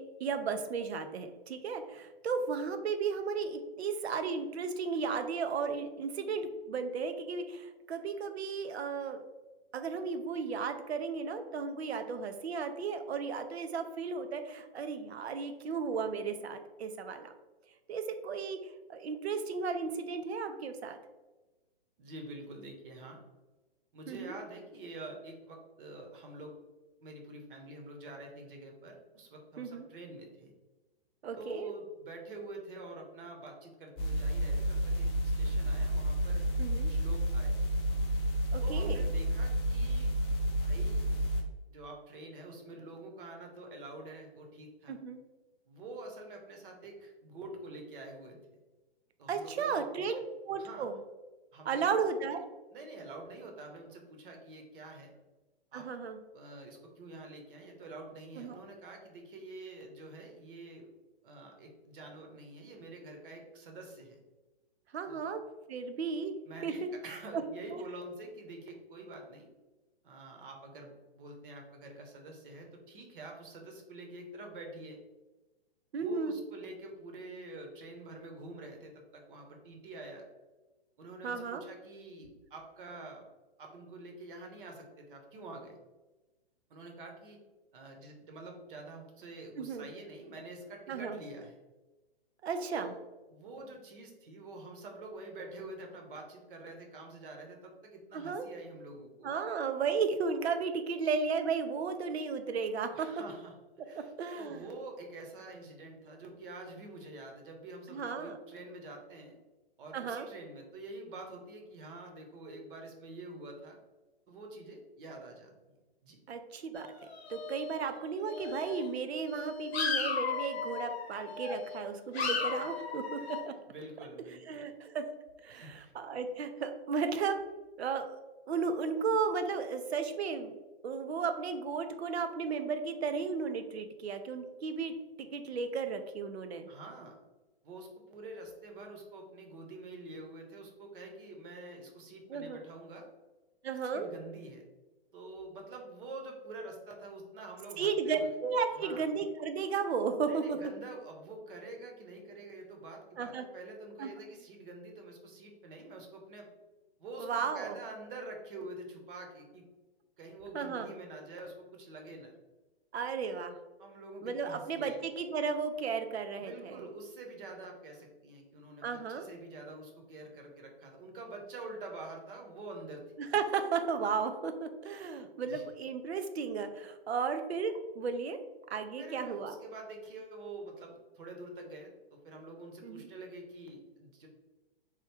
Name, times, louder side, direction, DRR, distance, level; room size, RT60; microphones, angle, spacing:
voice 1, 0.0-9.2 9.7-17.3 17.9-18.6 18.9-21.0 24.1-24.4 29.6-29.9 31.2-31.7 36.6-36.9 38.5-39.0 44.9-45.2 49.3-50.2 50.5-51.0 51.7-52.4 55.7-56.2 58.4-58.6 64.9-65.4 65.7-66.3 66.6-66.9 67.3-67.4 67.7-67.8 75.9-76.4 81.2-81.6 89.6-89.9 90.9-91.2 92.4-92.9 98.1-98.5 99.2-103.1 104.0-104.6 107.9-108.4 109.9-110.3 116.3-116.9 117.3-123.5 124.5-125.0 125.4-127.4 127.8-128.2 128.5-130.5 130.8-136.7 142.3-142.6 143.6-144.1 147.8-150.6 153.2-153.5 154.0-154.1 157.2-157.8 160.5-160.9 162.9-163.6 164.2-166.8 168.8-169.3 173.2-178.4 178.7-179.5 182.8-183.1, right 5 dB, 85° right, 8 dB, 0.5 m, -34 dB
voice 2, 22.0-23.2 23.9-26.6 27.0-30.5 31.3-36.5 36.9-37.6 38.6-40.2 40.6-41.0 41.7-45.0 45.7-48.4 49.2-50.1 50.6-50.9 51.5-51.9 52.7-55.1 55.7-55.9 56.3-60.9 61.2-64.2 65.1-65.3 66.5-69.5 70.0-75.0 75.9-80.3 81.0-83.3 83.6-85.8 86.7-87.4 87.7-91.6 92.7-93.0 93.3-99.4 102.9-103.5 103.8-109.4 109.8-113.8 114.3-115.5 116.0-116.2 122.6-122.7 123.2-123.3 123.7-124.7 125.5-125.9 136.7-137.2 137.6-143.1 143.9-144.6 145.1-148.3 148.7-149.0 150.3-156.5 157.0-159.6 160.2-162.4 163.8-165.1 166.4-173.1 175.0-175.1 175.4-175.6 179.0-184.3, right 2 dB, 55° right, 2 dB, 0.8 m, -47 dB
sound 1, 34.0-41.4, equal, 25° left, 0.4 m, -30 dB
sound 2, 116.8-118.0 118.3-118.8 119.3-121.8 122.1-123.4, left 5 dB, 85° left, 0.8 m, -36 dB
3.0 x 2.2 x 3.4 m, 1.2 s
hypercardioid pair, 135°, 31 cm